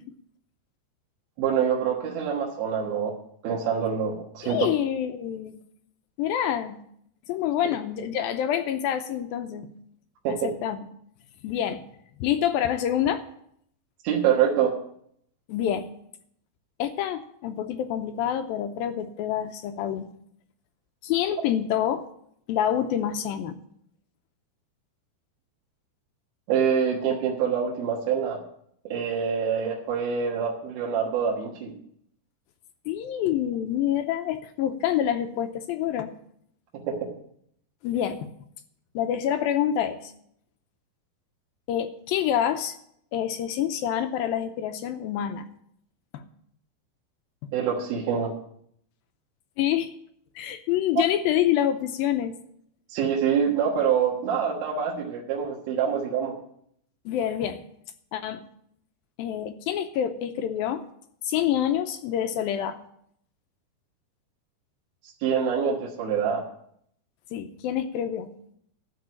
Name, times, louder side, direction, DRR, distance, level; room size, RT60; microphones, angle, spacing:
voice 1, 1.4-3.2 3.4-4.7 10.2-10.4 14.0-14.7 26.5-28.4 28.9-31.7 36.9-37.1 47.5-48.3 51.0-51.1 52.9-56.4 65.2-66.4, right 7 dB, 70° right, -2 dB, 3.3 m, -25 dB
voice 2, 4.4-5.6 6.2-6.8 7.3-9.7 10.3-10.8 11.4-11.8 12.2-13.2 15.5-15.9 16.8-20.1 21.0-22.1 22.5-23.6 32.9-36.1 37.8-38.3 39.0-40.1 41.7-42.8 43.1-45.5 46.1-46.2 47.4-47.5 49.6-49.9 50.4-52.4 57.1-57.6 58.1-58.4 59.2-60.8 61.2-62.8 67.3-68.3, left 10 dB, 80° left, 8 dB, 2.2 m, -27 dB
13.0 x 4.7 x 8.6 m, 0.69 s
omnidirectional pair, 4.6 m